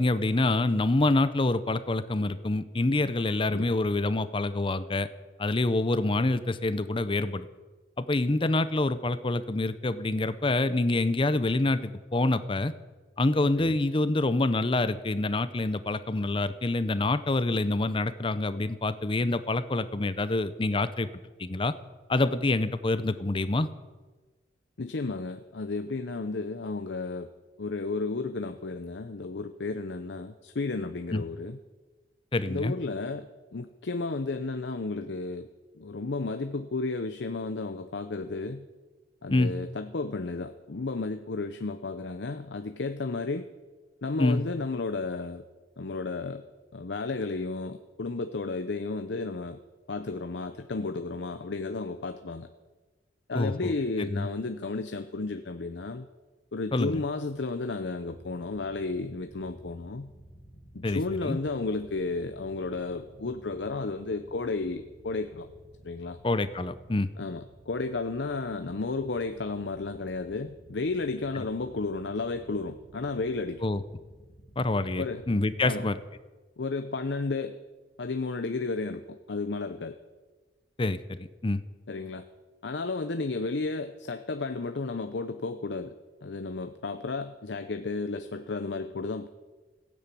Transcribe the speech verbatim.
பார்த்தீங்க அப்படின்னா, நம்ம நாட்ல ஒரு பழக்கவழக்கம் இருக்கும். இந்தியர்கள் எல்லாருமே ஒரு விதமா பழகுவாங்க. அதிலேயும் ஒவ்வொரு மாநிலத்த சேர்ந்து கூட வேறுபடும். அப்ப இந்த நாட்ல ஒரு பழக்கவழக்கம் இருக்கு அப்படிங்கிறப்ப, நீங்க எங்கேயாவது வெளிநாட்டுக்கு போனப்ப, அங்க வந்து இது வந்து ரொம்ப நல்லா இருக்கு. இந்த நாட்ல இந்த பழக்கம் நல்லா இருக்கு. இல்ல இந்த நாட்டவர்கள் இந்த மாரி நடக்கிறாங்க அப்படின்னு பார்த்து வியந்த பழக்கவழக்கம் ஏதாவது நீங்க ஆச்சரியப்பட்டுருக்கீங்களா? அத பத்தி என்கிட்ட பகிர்ந்துக்க முடியுமா? நிச்சயமாங்க. அது எப்படின்னா வந்து, அவங்க ஒரு ஒரு ஊருக்கு நான் போயிருந்தேன். அந்த ஊர் பேர் என்னன்னா, ஸ்வீடன் அப்படிங்கிற ம். ஊரு. அந்த சரிங்க. ஊர்ல முக்கியமா வந்து என்னன்னா, உங்களுக்கு ரொம்ப மதிப்புக்குரிய விஷயமா வந்து அவங்க பார்க்கறது, அந்த ம். தட்பவெப்பநிலை தான். ரொம்ப மதிப்புக்குரிய விஷயமா பார்க்குறாங்க. அதுக்கேத்த மாரி நம்ம ம். வந்து நம்மளோட நம்மளோட வேலைகளையும், குடும்பத்தோட இதையும் வந்து நம்ம பார்த்துக்கிறோமா, திட்டம் போட்டுக்கிறோமா அப்படிங்கிறத அவங்க பார்த்துப்பாங்க. அத எப்படி ஓஹோ! சரிங்க. நான் வந்து கவனிச்சேன், புரிஞ்சுக்கிட்டேன் அப்டின்னா, ஒரு ஜூன் சொல்லுங்க. மாசத்துல வந்து நாங்க அங்க போனோம். வேலை நிமித்தமா போனோம். சரி, ஜூன்ல சரி. வந்து அவங்களுக்கு அவங்களோட ஊர் பிரகாரம் அது வந்து கோடை கோடைக்காலம். சரிங்களா? கோடைக்காலம். ம். ஆமா. கோடைக்காலம்னா, நம்ம ஊர் கோடைக்காலம் மாரிலாம் கிடையாது. வெயில் அடிக்கும். ஆனா சரி. ரொம்ப குளிரும். நல்லாவே குளிரும். ஆனா வெயில் அடிக்கும். ஓஹோ! பரவாயில்லையே! ஒரு ம். ஆமா. வித்தியாசமா இருக்கு. ஒரு பன்னிரண்டு, பதிமூன்று டிகிரி வரையும் இருக்கும். அதுக்கு மேல இருக்காது. சரி, சரி. ம். சரிங்களா? ஆனாலும் வந்து நீங்க வெளிய சட்ட, பேண்ட் மட்டும் நம்ம போட்டு போக்கூடாது. அது நம்ம ப்ராப்பரா ஜாக்கெட்டு, இல்ல ஸ்வெட்டர் அந்த மாரி போட்டு தான்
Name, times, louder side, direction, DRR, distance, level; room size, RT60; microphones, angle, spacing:
voice 1, 0.0-5.1 5.4-7.5 8.0-12.7 13.2-21.1 21.4-21.7 22.1-23.7 31.1-31.2 32.3-32.7 39.3-39.5 44.2-44.4 53.3-53.7 54.0-54.3 56.7-57.0 60.8-61.4 66.2-67.1 73.6-73.8 74.6-76.0 80.8-81.6, left 2 dB, 30° left, 13 dB, 0.7 m, -26 dB
voice 2, 24.8-27.3 27.6-31.6 32.5-35.5 35.8-38.7 39.2-43.5 44.0-45.4 45.8-46.4 46.7-49.6 49.9-52.5 53.3-56.1 56.5-60.1 60.7-65.5 65.8-66.2 67.2-73.6 75.0-75.2 75.6-75.9 76.6-77.5 78.0-80.0 81.9-82.2 82.6-85.9 86.2-89.3, left 3 dB, 85° left, 8 dB, 0.7 m, -33 dB
boat motor bass element India, 58.0-75.8, right 1 dB, 65° left, 2.8 m, -53 dB
15.5 x 10.0 x 8.4 m, 1.3 s
head